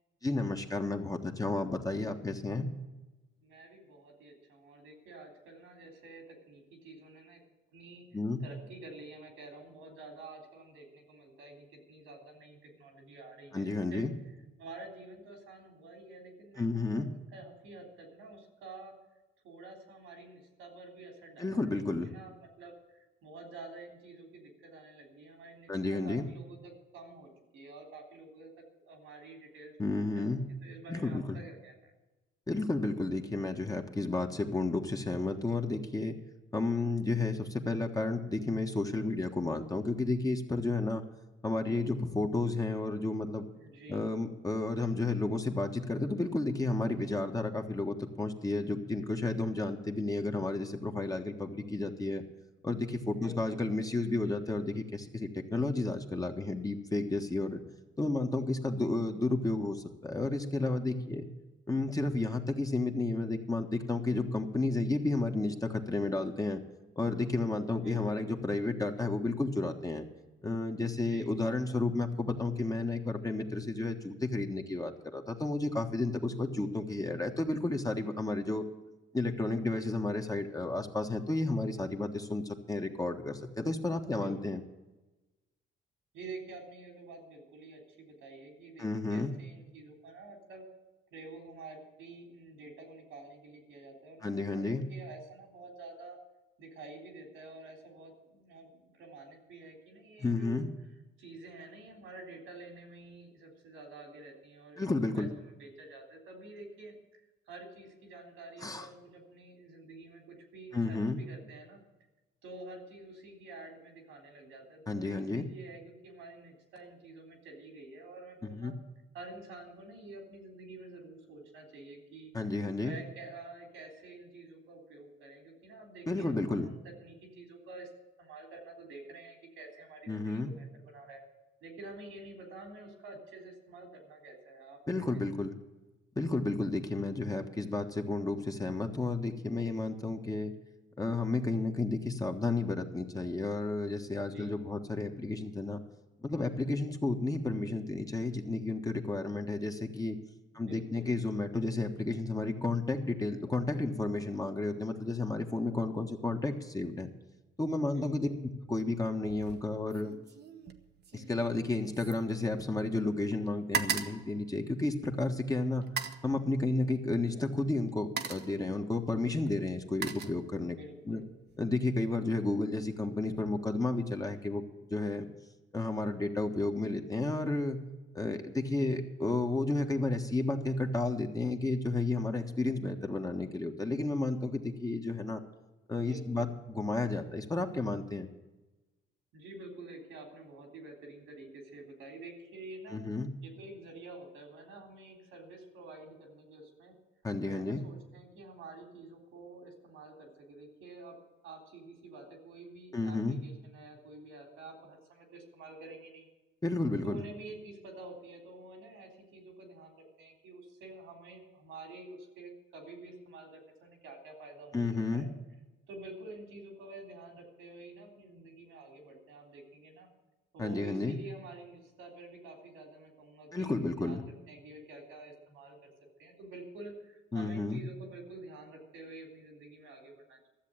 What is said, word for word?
जी, नमस्कार, मैं बहुत अच्छा हूँ, आप बताइए आप कैसे हैं? मैं भी बहुत ही अच्छा हूँ और देखिए आजकल ना जैसे तकनीकी चीज़ों ने ना इतनी हुँ, तरक्की कर ली है मैं कह रहा हूँ बहुत ज़्यादा आजकल हम देखने को मिलता है कि कितनी ज़्यादा नई टेक्नोलॉजी आ रही हाँ है जी, हाँ जी। जिससे हमारा जीवन तो आसान हुआ ही है लेकिन मैं हुँ, कहूँगा हुँ। काफ़ी हद तक ना उसका थोड़ा-सा हमारी निजता पर भी असर डाला बिल्कुल, है बिल्कुल। क्योंकि ना मतलब बहुत ज़्यादा इन चीज़ों की दिक्कत आने लगी है, हमारी हाँ जी, निजता हाँ जी। काफ़ी लोगों तक कम हो चुकी है और काफ़ी लोगों तक हमारी डिटेल्स हुँ, पहुँच हुँ। जाती हैं, तो इस बारे में बिल्कुल, बिल्कुल। आपका क्या कहना है? बिल्कुल, बिल्कुल। देखिए, मैं जो है आपकी इस बात से पूर्ण रूप से सहमत हूँ और देखिए, हम जो है सबसे पहला कारण देखिए मैं सोशल मीडिया को मानता हूँ क्योंकि देखिए इस पर जो है ना, हमारी ये जो फ़ोटोज़ हैं और जो मतलब जी। अम, अ, और हम जो है लोगों से बातचीत करते हैं, तो बिल्कुल देखिए हमारी विचारधारा काफ़ी लोगों तक पहुँचती है, जो जिनको शायद हम जानते भी नहीं, अगर हमारे जैसे प्रोफ़ाइल आजकल पब्लिक की जाती है। और देखिए फ़ोटोज़ का आजकल बिल्कुल। मिसयूज़ भी हो जाता है और देखिए कैसी-कैसी टेक्नोलॉज़ीज़ आजकल आ गई हैं, डीप फ़ेक जैसी और तो मैं मानता हूँ कि इसका दु अ, दुरुपयोग हो सकता है और इसके अलावा देखिए उम, सिर्फ़ यहाँ तक ही सीमित नहीं है, मैं देख मान देखता हूँ कि जो कंपनीज़ हैं, ये भी हमारी निजता खतरे में डालते हैं और देखिए मैं मानता हूँ कि हमारा एक जो प्राइवेट डाटा है, वो बिल्कुल चुराते हैं। अ, जैसे जी। उदाहरण स्वरूप मैं आपको बताऊँ कि मैं ना एक बार अपने मित्र से जो है जूते खरीदने की बात कर रहा था, तो मुझे काफ़ी दिन तक उसके पास जूतों की ही ऐड आए। तो बिल्कुल ये सारी ब हमारी जो इलेक्ट्रॉनिक डिवाइसेज़ हमारे साइड अ, आस-पास हैं, तो ये हमारी सारी बातें सुन सकते हैं, रिकॉर्ड कर सकते हैं। तो इस पर आप क्या मानते हैं? बिल्कुल। जी, देखिए आपने ये तो बात बिल्कुल ही अच्छी बताई है कि हुँ, देखिए हुँ। कैसे इन चीज़ों का ना मतलब प्रयोग हमारी उम, डेटा को निकालने के लिए किया जाता है और हाँ मैं जी, हाँ कहूँगा जी। देखिए ऐसा ना बहुत ज़्यादा दिखाई भी देता है और ऐसा बहुत अ, प्रमाणित भी है कि ना ये हुँ, जो हुँ। चीज़ें हैं ना ये हमारा डेटा लेने में ही सबसे ज़्यादा आगे रहती हैं और बिल्कुल, इनको बिल्कुल। पैसों में बेचा जाता है। तभी देखिए हर चीज़ की जानकारी अगर हम कुछ अपनी ज़िंदगी में कुछ भी हुँ, सर्च हुँ। भी करते हैं ना तो हर चीज़ उसी की ऐड में दिखाने लग जाता है। हाँ जी, तो हाँ जी। यही है क्योंकि हमारी निजता इन चीज़ों में चली गई है और मैं हुँ, कहूँगा हुँ। हर इंसान को ना ये अपनी ज़िंदगी में ज़रूर सोचना चाहिए कि हाँ जी, हाँ जी। वह कै अ, कैसे इन चीज़ों का उपयोग करें। क्योंकि ना अब बिल्कुल, देखिए बिल्कुल। हम तकनीकी चीज़ों का इस्तेमाल करना तो देख रहे हैं कि कैसे हमारी हुँ, ज़िंदगी को हुँ। बेहतर बना रहा है। लेकिन हमें ये नहीं पता हमें उसका अच्छे से इस्तेमाल करना कैसा है। आपका क्या बिल्कुल, कहना है? बिल्कुल। बिल्कुल, बिल्कुल। देखिए, मैं जो है आपकी इस बात से पूर्ण रूप से सहमत हूँ और देखिए मैं ये मानता हूँ कि अ, हमें कहीं न कहीं देखिए सावधानी बरतनी चाहिए और जैसे आजकल जो जी, बहुत सारे एप्लीकेशंस हैं ना, मतलब एप्लीकेशंस को उतनी ही परमिशंस देनी चाहिए जितनी कि उनकी रिक्वायरमेंट है। जैसे कि हम देखते हैं कि बिल्कुल। ज़ोमैटो जैसे एप्लीकेशंस हमारी कॉन्टैक्ट डिटेल कॉन्टैक्ट इन्फॉर्मेशन माँग रहे होते हैं। मतलब जैसे हमारे फ़ोन में कौन-कौन से कॉन्टैक्ट सेव्ड हैं। तो मैं मानता हूँ कि देखिए इसमें कोई भी काम नहीं है उनका और 今 इसके 天 अलावा देखिए 天 इंस्टाग्राम 色 जैसे ऐप्स हमारी जो लोकेशन माँगते हैं, हमें नहीं देनी चाहिए क्योंकि इस प्रकार से क्या है ना, हम अपनी कहीं न कहीं अ, निजता खुद ही उनको अ, दे रहे हैं, उनको परमिशन दे रहे हैं इसको उपयोग करने की। बिल्कुल। अ, देखिए कई बार जो है गूगल जैसी कंपनीज़ पर मुकदमा भी चला है कि वो जो है अ, हमारा डेटा उपयोग में लेते हैं और अ, देखिए अ, वो जो है कई बार ऐसी ये बात कहकर टाल देते हैं कि जो है ये हमारा एक्सपीरियंस बेहतर बनाने के लिए होता है। लेकिन मैं मानता हूँ कि देखिए ये जो है ना अ, ये सब बिल्कुल। बातों को घुमाया जाता है। इस पर आप क्या मानते हैं? जी, बिल्कुल, देखिए आपने बहुत ही बेहतरीन तरीके से बताई। देखिए ये ना, हुँ, हुँ। ये तो एक ज़रिया होता है, वह ना हमें एक सर्विस प्रोवाइड करने के उसमें हाँ जी, हाँ वह ना जी। सोचते हैं कि हमारी चीज़ों को इस्तेमाल कर सकें। देखिए अब आप सीधी-सी बात है, कोई भी हुँ, हुँ। एप्लीकेशन है या कोई भी ऐप है, आप हर समय तो इस्तेमाल करेंगे नहीं। बिल्कुल, तो बिल्कुल। उन्हें भी ये चीज़ पता होती है, तो वो ना ऐसी चीज़ों का ध्यान रखते हैं कि उससे हमें हमारे उसके कभी भी इस्तेमाल करने से उन्हें क्या-क्या फ़ायदा हो हुँ, सकता हुँ। है। तो बिल्कुल इन चीज़ों का वह ध्यान रखते हुए ही ना अपनी ज़िंदगी में आगे बढ़ते हैं। आप देखेंगे ना, हाँ जी, वो हाँ जी। इसीलिए हमारी निजता पर भी काफ़ी ज़्यादा मैं कहूँगा बिल्कुल, कि बिल्कुल। ध्यान रखते हैं कि वे क्या-क्या इस्तेमाल कर सकते हैं। तो बिल्कुल हुँ, हमें इन हुँ। चीज़ों का बिल्कुल ध्यान रखते हुए अपनी ज़िंदगी में आगे बढ़ना चाहिए।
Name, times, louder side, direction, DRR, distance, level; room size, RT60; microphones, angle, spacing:
voice 1, 0.2-2.7 8.1-8.4 13.5-14.1 16.6-17.1 21.4-22.1 25.7-26.3 29.8-30.4 30.9-31.2 32.5-36.2 36.5-41.0 41.4-43.5 43.9-52.2 52.6-57.6 58.0-61.3 61.7-66.6 67.0-70.0 70.4-78.6 79.1-84.6 88.8-89.3 94.2-94.8 100.2-100.7 104.8-105.3 108.6-108.9 110.7-111.2 114.9-115.4 118.5-118.7 122.3-122.9 126.1-126.7 130.1-130.5 134.9-135.6 136.1-140.5 141.0-145.8 146.2-150.2 150.5-157.1 157.6-158.3 158.7-160.1 161.1-165.9 166.2-170.8 171.1-171.2 171.6-174.6 174.9-175.3 175.7-177.8 178.1-185.4 185.9-188.3 192.9-193.3 197.2-197.8 202.9-203.4 206.6-207.2 214.7-215.3 220.6-221.2 223.5-224.2 227.3-227.8, left 2 dB, 15° left, 4 dB, 1.4 m, -32 dB
voice 2, 3.4-7.4 7.7-8.0 8.4-14.0 14.6-18.9 19.4-28.5 28.9-30.3 30.6-31.9 43.5-44.0 53.0-53.6 67.8-68.2 71.0-71.3 84.1-84.6 86.1-90.6 91.1-96.2 96.6-100.7 101.2-105.3 105.6-106.9 107.5-111.8 112.4-118.7 119.1-122.3 122.8-127.9 128.2-131.2 131.6-135.2 144.2-144.6 150.5-151.1 157.8-158.4 170.6-171.2 186.0-186.5 189.3-193.0 193.4-197.0 197.4-206.3 207.0-214.8 215.1-215.3 215.9-220.1 220.5-225.9 226.2-230.4, right 2 dB, 90° right, 3 dB, 3.6 m, -49 dB
Fantine-tirelire et pièces, 159.2-159.6 159.9-163.0 163.3-165.2 165.8-166.3 167.3-167.5 167.9-168.6 169.5-170.8 171.2-171.6, right 6 dB, 55° right, 1.1 m, -38 dB
13.5 x 7.4 x 8.9 m, 1.1 s
cardioid pair, 90°, 20 cm